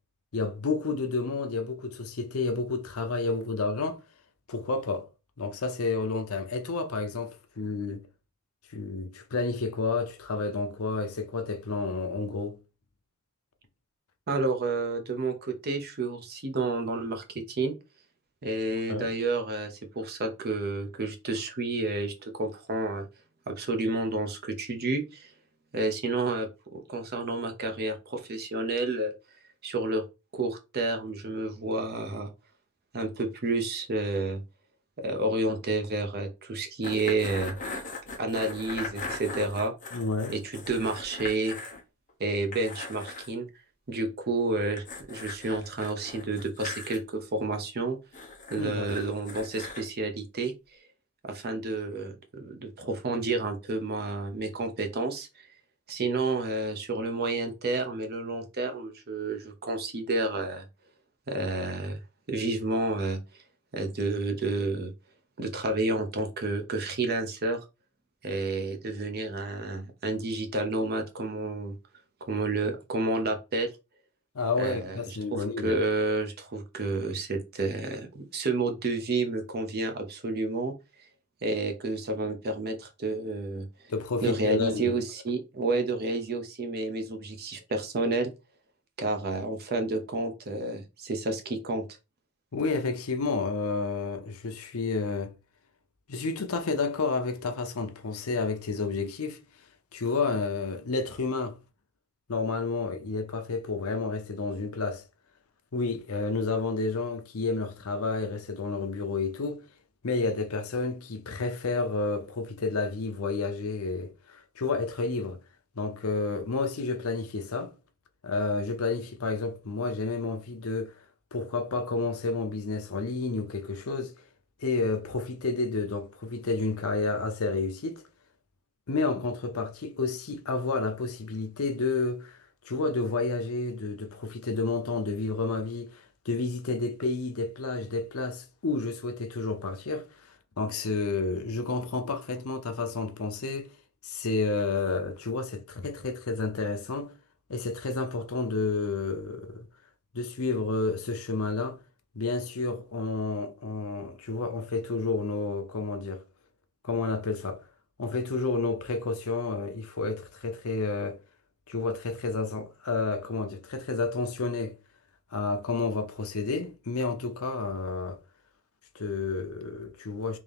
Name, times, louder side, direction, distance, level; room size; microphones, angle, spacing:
voice 1, 0.3-4.0 4.5-5.1 5.4-8.1 8.7-12.6 18.9-19.1 39.9-40.4 48.5-49.1 74.3-75.8 83.9-84.9 92.5-95.4 96.1-99.4 99.9-101.6 102.3-105.0 105.7-109.6 110.0-115.4 115.8-117.7 118.2-121.0 121.3-124.1 124.6-128.0 128.9-132.4 132.6-140.1 140.6-143.7 144.0-147.1 147.5-149.7 150.1-151.8 152.1-156.2 156.8-157.6 158.0-161.2 161.7-164.8 165.3-168.2 168.9-170.4, left 3 dB, 70° left, 0.7 m, -30 dB
voice 2, 14.3-17.7 18.4-22.1 22.4-23.1 23.5-25.3 25.7-29.1 29.6-30.0 30.3-32.3 32.9-34.4 35.0-37.8 38.2-39.7 40.3-41.6 42.2-43.5 43.9-48.0 48.5-50.5 51.2-55.3 55.9-60.6 61.3-62.0 62.3-63.2 63.7-64.9 65.4-67.6 68.2-71.8 72.3-73.7 74.6-75.0 75.3-80.7 81.4-83.7 84.2-88.3 89.0-91.8, right 2 dB, 45° right, 0.7 m, -30 dB
sound 1, 36.8-41.8 42.1-42.2 42.5-43.3 44.8-47.0 48.1-49.8, left 3 dB, 35° left, 1.0 m, -39 dB
3.6 x 2.8 x 3.4 m
head